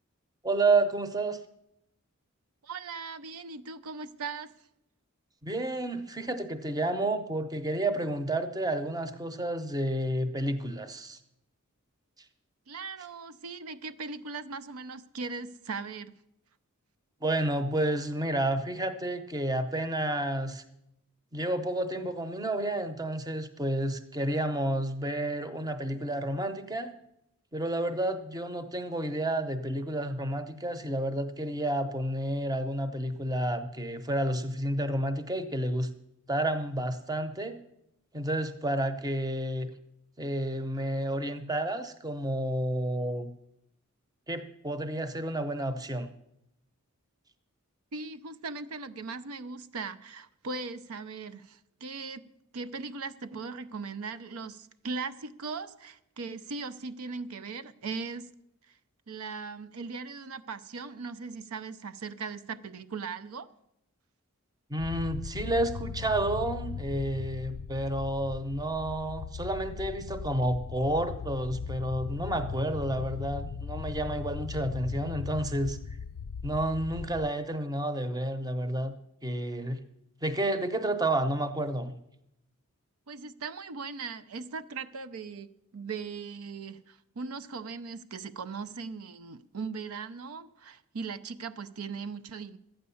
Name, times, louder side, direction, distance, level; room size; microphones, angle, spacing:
voice 1, 0.4-1.4 5.4-11.2 17.2-20.6 21.3-26.9 27.5-35.9 36.3-37.6 38.1-39.7 40.2-43.3 44.3-46.1 64.7-75.8 76.4-78.9 79.2-79.8 80.2-81.9, right 1 dB, 15° right, 0.8 m, -30 dB
voice 2, 2.6-4.5 12.7-16.1 47.9-52.2 52.5-58.3 58.7-58.8 59.1-63.5 83.1-92.6, right 4 dB, 85° right, 0.6 m, -39 dB
sound 1, 64.8-77.3, left 6 dB, 85° left, 0.4 m, -39 dB
12.0 x 9.0 x 7.0 m
head